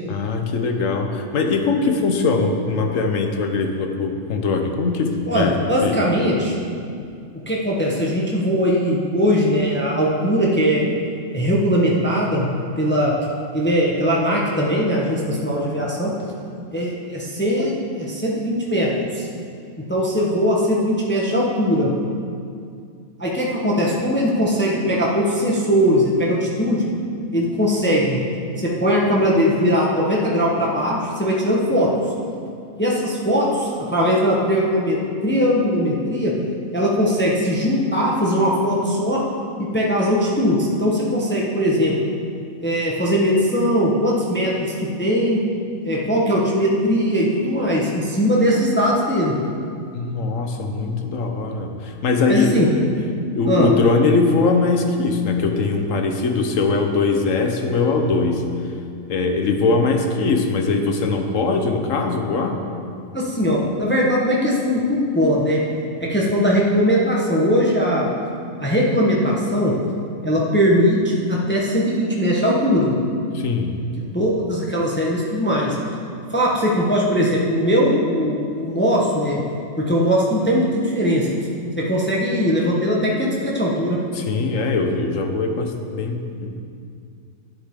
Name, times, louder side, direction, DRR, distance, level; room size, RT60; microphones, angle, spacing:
voice 1, 0.1-6.0 49.9-52.8 53.3-58.4 59.1-62.6 73.3-73.8 84.1-86.5, left 4 dB, 65° left, 4 dB, 1.2 m, -21 dB
voice 2, 5.3-6.5 7.5-10.9 11.3-12.5 12.8-13.1 13.5-16.1 16.7-19.3 19.9-21.9 23.2-26.9 27.3-28.2 28.6-31.9 32.8-36.4 36.7-39.2 39.6-41.9 42.6-45.4 45.8-49.3 52.3-52.7 53.5-53.7 63.1-65.6 66.0-68.1 68.6-69.7 70.2-72.9 74.1-75.8 76.3-79.4 79.8-81.3 81.9-84.0, equal, 10° left, -4 dB, 1.0 m, -20 dB
12.5 x 7.8 x 3.7 m, 2.4 s
omnidirectional pair, 1.5 m